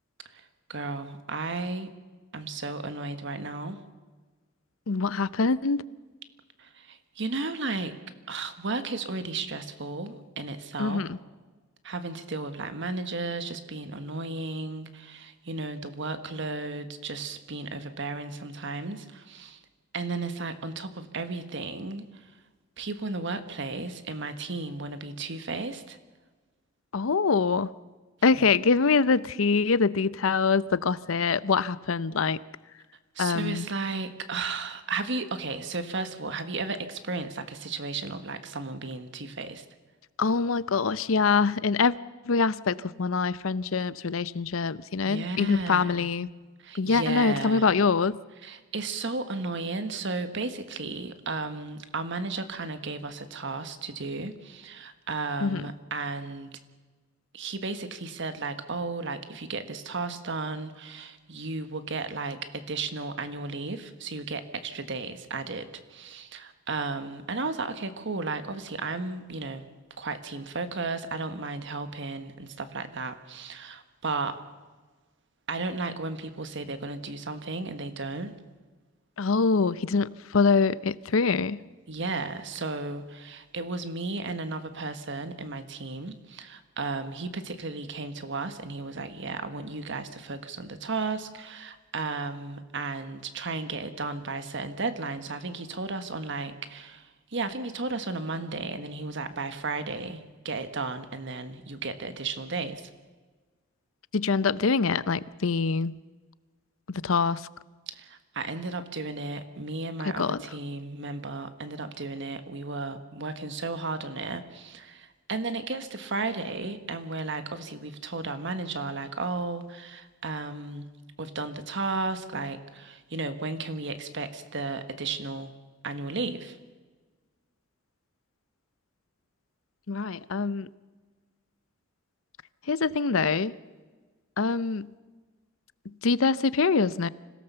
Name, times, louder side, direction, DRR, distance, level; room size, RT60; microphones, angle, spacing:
voice 1, 0.7-1.9 2.3-3.8 6.6-7.9 8.3-11.0 11.8-19.6 19.9-22.2 22.8-26.0 33.1-39.6 45.0-46.0 46.6-47.6 48.4-56.5 57.3-69.6 70.0-74.4 75.5-78.3 81.9-97.1 97.3-102.9 107.9-120.8 121.2-125.5 125.8-126.6, right 3 dB, 65° right, 10 dB, 1.5 m, -34 dB
voice 2, 4.9-5.8 10.8-11.2 26.9-27.7 28.2-32.4 33.2-33.7 40.2-42.0 42.2-46.3 46.8-48.2 55.4-55.6 79.2-81.6 104.1-105.9 106.9-107.5 110.2-110.4 129.9-130.7 132.7-133.5 134.4-134.9 136.0-137.1, left 4 dB, 80° left, 17 dB, 0.7 m, -24 dB
26.0 x 17.0 x 7.0 m, 1.3 s
head